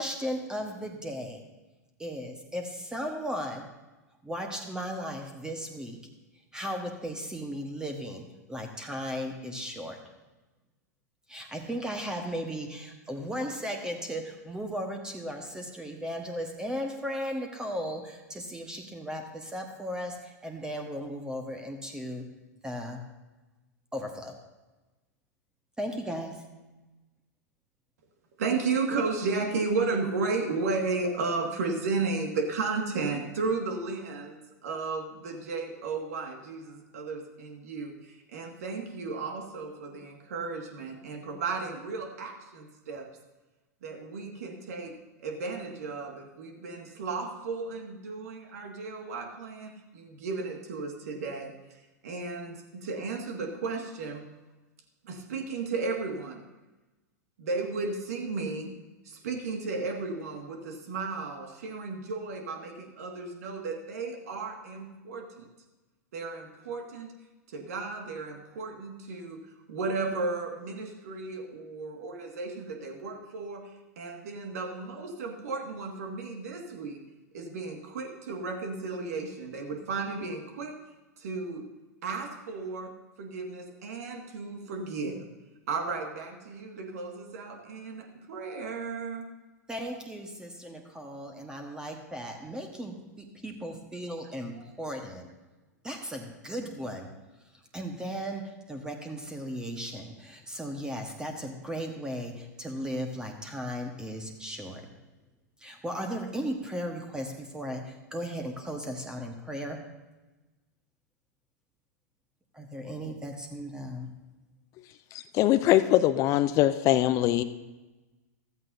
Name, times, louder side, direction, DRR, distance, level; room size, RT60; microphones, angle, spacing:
voice 1, 0.0-1.4 2.0-3.7 4.2-6.0 6.5-10.0 11.3-22.3 22.6-23.0 23.9-24.3 25.8-26.4 89.7-95.3 95.8-97.2 97.7-104.9 105.6-109.8 112.5-114.1, equal, 10° right, 3 dB, 1.4 m, -36 dB
voice 2, 28.4-37.9 38.3-43.1 43.8-44.9 45.2-51.5 52.0-54.2 55.0-56.4 57.4-58.7 59.1-65.5 66.1-67.1 67.5-69.4 69.7-73.6 74.0-77.0 77.3-80.7 81.2-81.6 82.0-82.9 83.2-85.3 85.7-89.3, right 4 dB, 60° right, 3 dB, 2.1 m, -34 dB
voice 3, 115.1-117.4, left 14 dB, 35° left, 12 dB, 0.6 m, -22 dB
14.5 x 14.0 x 2.8 m, 1.1 s
figure-of-eight pair, 95°, 9 cm